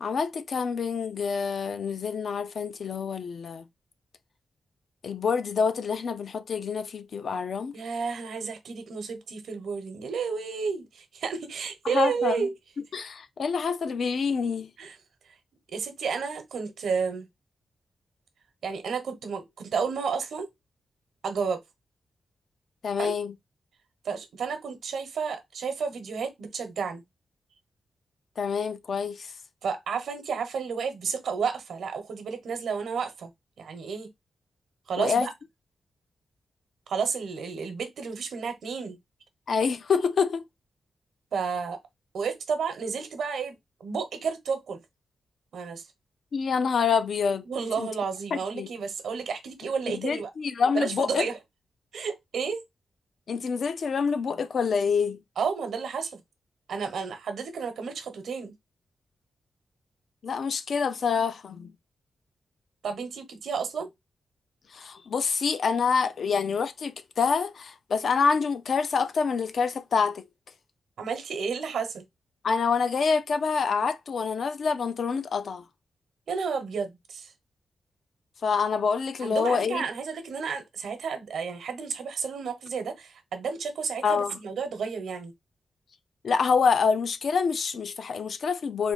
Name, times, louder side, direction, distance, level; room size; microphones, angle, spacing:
voice 1, 0.0-3.7 5.0-7.8 11.8-12.5 12.9-14.7 22.8-23.3 28.4-29.3 35.0-35.3 39.5-40.4 46.3-47.4 47.8-47.9 48.3-48.7 49.9-51.3 53.3-55.2 60.2-61.7 64.7-70.2 72.4-75.6 78.4-79.8 84.0-84.4 86.2-88.9, left 5 dB, 55° left, 0.4 m, -27 dB
voice 2, 7.7-12.5 14.8-15.0 15.7-17.3 18.6-20.5 21.2-21.6 23.0-23.1 24.0-27.0 29.6-33.3 33.6-34.1 34.9-35.3 36.9-39.0 41.3-41.8 42.1-44.8 45.5-45.9 47.5-50.3 50.7-51.4 51.9-52.6 55.4-56.2 56.7-58.5 62.8-63.9 71.0-72.0 76.3-77.3 79.2-85.3, right 5 dB, 80° right, 0.9 m, -31 dB
3.4 x 2.7 x 4.0 m
wide cardioid pair, 175°, 0 cm